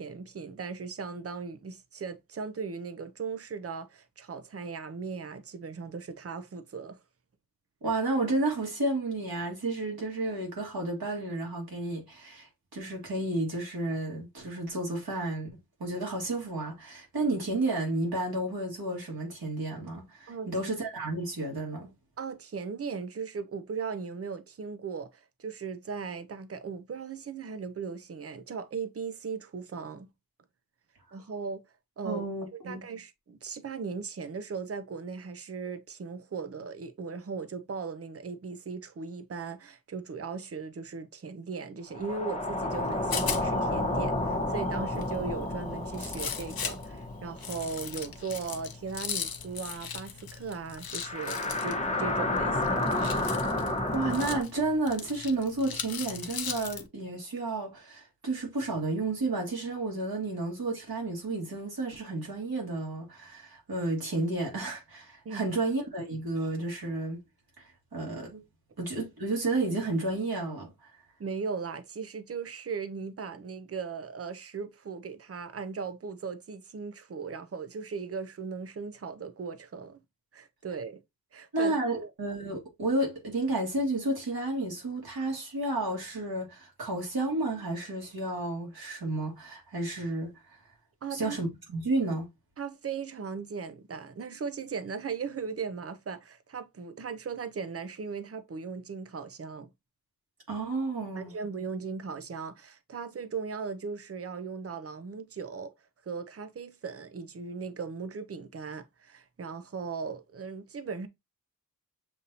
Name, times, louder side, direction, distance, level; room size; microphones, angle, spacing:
voice 1, 0.0-7.0 20.3-20.5 22.2-30.1 31.1-31.6 32.0-32.2 32.5-53.0 65.2-65.6 71.2-80.0 80.3-81.0 81.3-82.1 91.0-91.4 92.6-99.7 101.1-105.7 106.1-111.1, right 5 dB, 40° right, 0.6 m, -38 dB
voice 2, 7.8-15.5 15.8-21.9 32.0-32.8 53.9-67.2 67.9-68.4 68.8-70.9 81.5-90.6 91.1-92.3 100.5-101.3, right 2 dB, 90° right, 1.9 m, -31 dB
sound 1, 41.9-48.5 48.8-48.9 50.9-54.4, left 1 dB, 20° left, 0.9 m, -31 dB
Rattle, 42.7-56.9, left 7 dB, 85° left, 0.6 m, -39 dB
6.8 x 2.7 x 2.7 m
wide cardioid pair, 85°, 35 cm